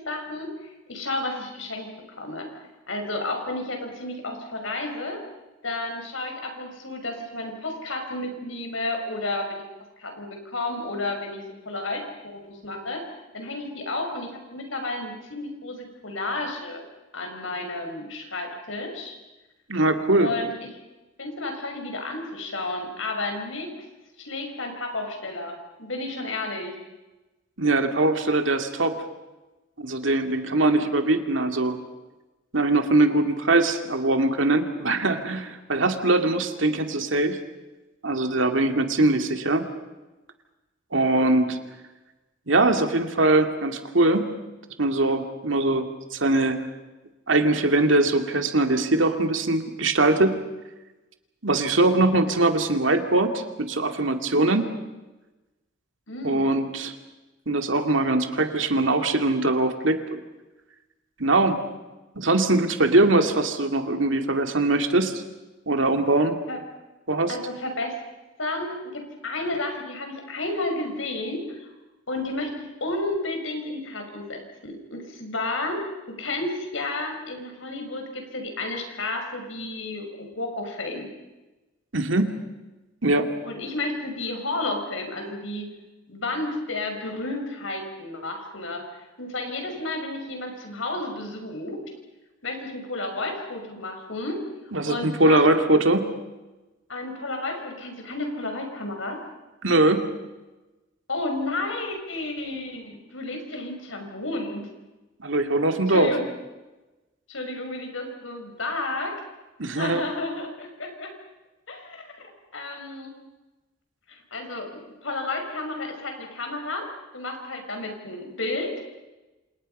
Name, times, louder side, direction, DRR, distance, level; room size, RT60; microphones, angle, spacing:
voice 1, 0.0-1.9 2.2-2.6 2.9-5.2 5.6-9.6 10.0-13.0 13.3-16.8 17.1-19.2 20.2-20.5 21.2-23.7 24.2-26.7 56.1-56.5 66.5-66.6 67.3-68.0 68.4-71.7 72.1-75.8 76.1-81.1 83.4-85.7 86.1-91.8 92.4-94.4 94.9-95.5 96.9-99.2 101.1-104.7 105.9-106.3 107.3-109.1 109.7-111.1 111.7-113.1 114.1-118.8, left 2 dB, 80° left, 4 dB, 5.8 m, -32 dB
voice 2, 19.7-20.3 27.6-29.0 29.8-31.8 32.5-37.4 38.0-39.6 40.9-41.6 42.5-44.3 44.8-46.6 47.3-50.4 51.4-54.6 56.2-56.9 57.5-60.2 61.2-61.6 62.2-65.2 65.7-66.4 67.1-67.4 81.9-82.3 83.0-83.3 94.7-96.1 99.6-100.0 105.2-106.1 109.6-110.1, right 2 dB, 70° right, 6 dB, 2.5 m, -22 dB
28.5 x 27.5 x 5.6 m, 1.1 s
head